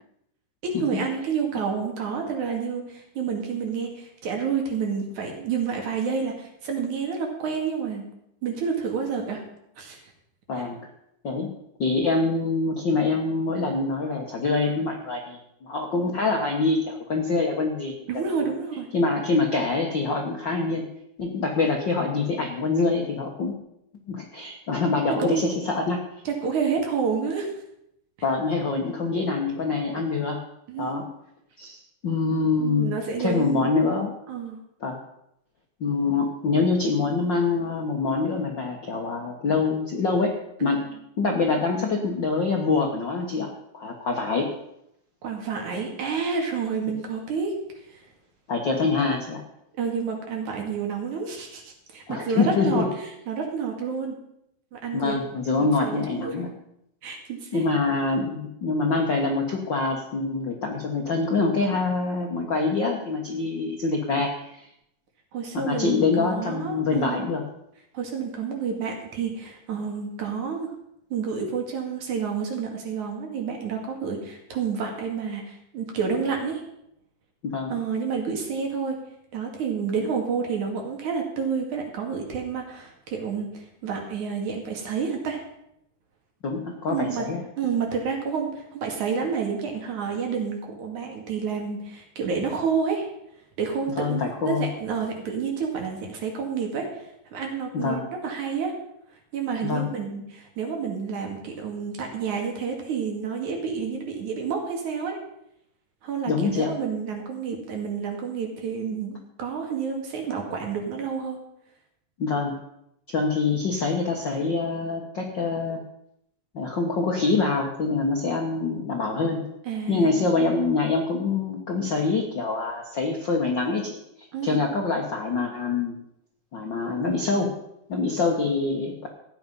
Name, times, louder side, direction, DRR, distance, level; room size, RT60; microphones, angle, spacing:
voice 1, 0.6-8.1 8.4-9.4 9.8-10.0 18.1-18.9 25.2-25.5 26.2-27.5 30.7-31.1 32.6-33.7 34.3-34.6 40.6-40.8 45.2-47.5 49.8-52.8 53.3-54.2 54.7-55.2 55.6-56.3 57.0-57.7 65.3-67.3 67.9-70.7 71.1-76.6 77.7-79.0 79.3-85.4 86.9-87.3 87.6-93.1 93.6-97.0 97.3-98.7 99.3-105.2 106.0-111.4 119.7-120.3 124.3-124.7, right 6 dB, 60° right, 2 dB, 3.5 m, -29 dB
voice 2, 11.2-18.5 18.9-20.8 21.2-23.5 24.1-26.0 28.2-30.4 30.8-31.0 31.6-32.9 33.2-34.1 34.8-35.0 35.8-40.3 40.6-40.8 41.2-44.5 48.5-49.4 52.1-52.9 54.9-56.6 57.5-64.7 65.5-67.4 77.4-77.7 86.4-87.4 94.0-94.7 97.7-98.1 99.6-99.9 106.3-106.7 112.2-112.6 113.1-115.8 116.5-119.4 119.9-124.0 124.4-126.0 126.5-127.5 127.9-129.1, left 3 dB, 55° left, 1 dB, 1.3 m, -25 dB
15.0 x 9.7 x 5.5 m, 0.78 s
omnidirectional pair, 4.0 m